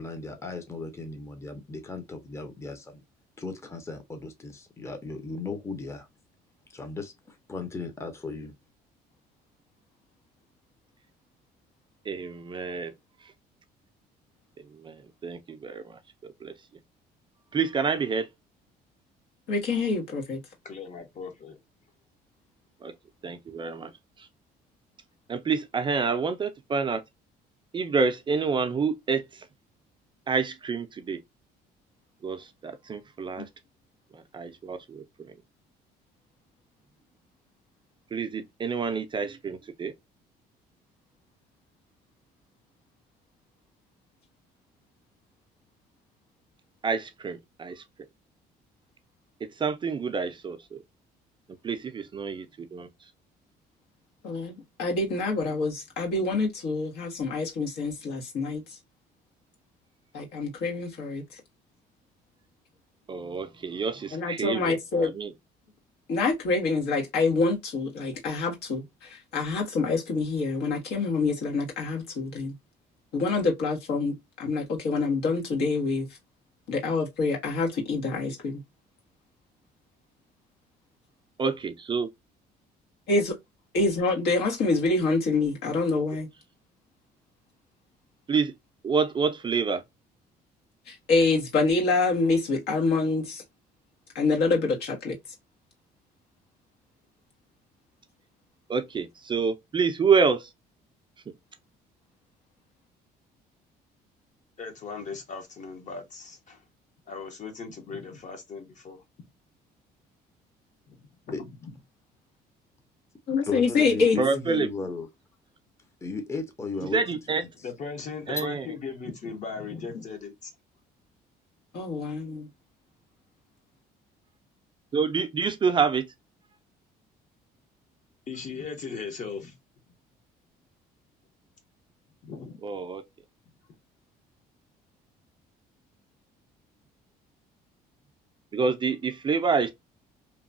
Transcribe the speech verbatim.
blind, their eyes not working anymore, they, are, they can't talk, they, are, they have some throat cancer and all those things. You, are, you, you know who they are. So I'm just pointing it out for you. Amen. Amen. Thank you very much. God bless you. Please, can I be heard? We can hear you, Prophet. Clear my prophet. Okay, thank you very much. And please, I wanted to find out if there is anyone who ate ice cream today, because that thing flashed my eyes whilst we were praying. Please, did anyone eat ice cream today? Ice cream, ice cream. It's something good I saw, so. And please, if it's not you too, don't. Uh, I did not, but I was, I've been wanting to have some ice cream since last night. Like, I'm craving for it. Oh, okay. Yours is and I told myself, not craving, is like, I want to, like, I have to. I had some ice cream here. When I came home yesterday, I'm like, I have to. Then we went on the platform. I'm like, okay, when I'm done today with the hour of prayer, I have to eat the ice cream. Okay, so it's it's not the ice cream is really haunting me. I don't know why. Please, what what flavor? It's vanilla mixed with almonds and a little bit of chocolate. Okay, so please, who else? It's one this afternoon, but I was waiting to break the fasting before. So you say eight. You ate or you were said you ate. The person, the person gave it to me, but I rejected it. Oh wow. So do, do you still have it? She ate it herself. Oh, okay. Because the, the flavor I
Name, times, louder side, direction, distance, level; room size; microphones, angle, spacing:
voice 1, 0.0-3.0 3.4-6.1 6.7-8.5 111.3-111.4 113.5-115.1 116.0-117.2, left 3 dB, 15° left, 0.7 m, -36 dB
voice 2, 12.0-12.9 13.2-13.3 14.6-16.5 17.5-18.3 22.8-22.9 23.2-23.9 24.2-24.3 25.3-27.0 27.7-29.5 30.3-31.2 32.2-33.5 34.1-35.3 38.1-39.9 46.8-47.8 49.6-50.8 51.6-52.9 63.1-65.3 81.4-82.1 88.3-88.5 88.8-89.8 98.7-100.5 101.3-101.4 114.2-114.7 116.8-117.4 118.3-118.7 124.9-126.0 132.6-133.0 138.5-139.7, right 5 dB, 30° right, 0.4 m, -28 dB
voice 3, 19.5-20.4 33.4-33.5 54.2-58.8 60.1-61.4 64.1-65.1 66.1-72.5 73.1-76.1 76.7-78.6 83.1-83.3 83.7-86.3 90.9-93.4 94.1-95.1 113.3-114.2 121.7-122.5, left 3 dB, 75° left, 1.3 m, -26 dB
voice 4, 20.6-21.6 104.6-106.7 107.1-109.0 110.9-111.7 116.7-116.8 117.6-120.5 128.3-129.5 132.2-132.6, left 5 dB, 45° left, 1.0 m, -38 dB
3.0 x 2.2 x 2.5 m
cardioid pair, 110°, 17 cm